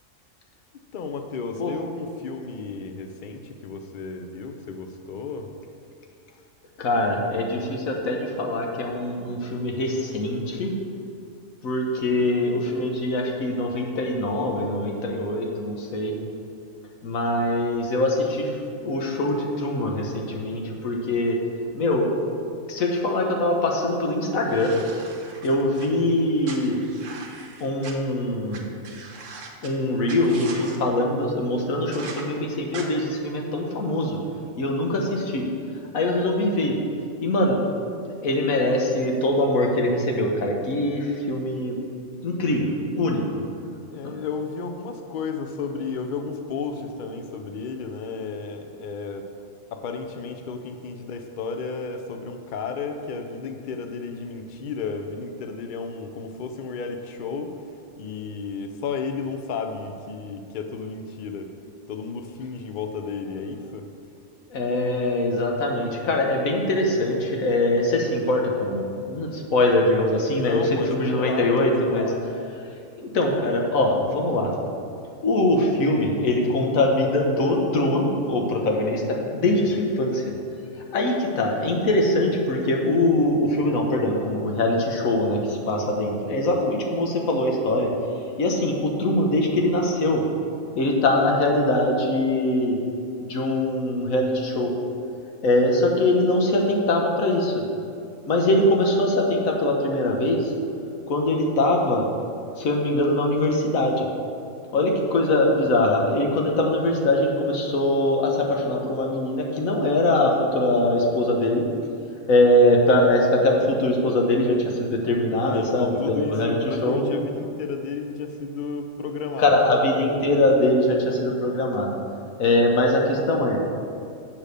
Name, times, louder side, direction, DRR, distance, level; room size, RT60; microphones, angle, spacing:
voice 1, 0.9-5.5 43.9-49.3 49.7-57.6 58.0-61.5 61.9-63.9 70.3-72.3 79.4-79.8 115.3-119.5, left 5 dB, 50° left, 6 dB, 0.6 m, -33 dB
voice 2, 6.8-10.7 11.6-16.1 17.0-18.5 18.8-21.4 21.7-22.2 22.7-24.7 25.4-26.8 27.6-28.6 29.6-34.2 34.6-35.5 35.9-36.8 37.2-37.6 38.2-41.8 42.2-43.4 64.5-72.1 73.0-74.5 75.2-80.3 80.9-87.9 88.4-90.2 90.7-92.8 93.2-94.7 95.4-97.6 98.3-100.5 101.1-102.1 102.6-104.1 104.7-111.6 112.3-116.6 116.8-117.0 119.4-122.0 122.4-123.6, left 1 dB, 85° left, 1 dB, 1.5 m, -22 dB
sound 1, 24.5-25.9 26.4-27.9 28.5-28.6 28.8-29.7 30.1-30.8 31.9-32.2 32.7-32.8, right 4 dB, 70° right, 1.2 m, -40 dB
7.3 x 5.1 x 6.6 m, 2.4 s
omnidirectional pair, 1.4 m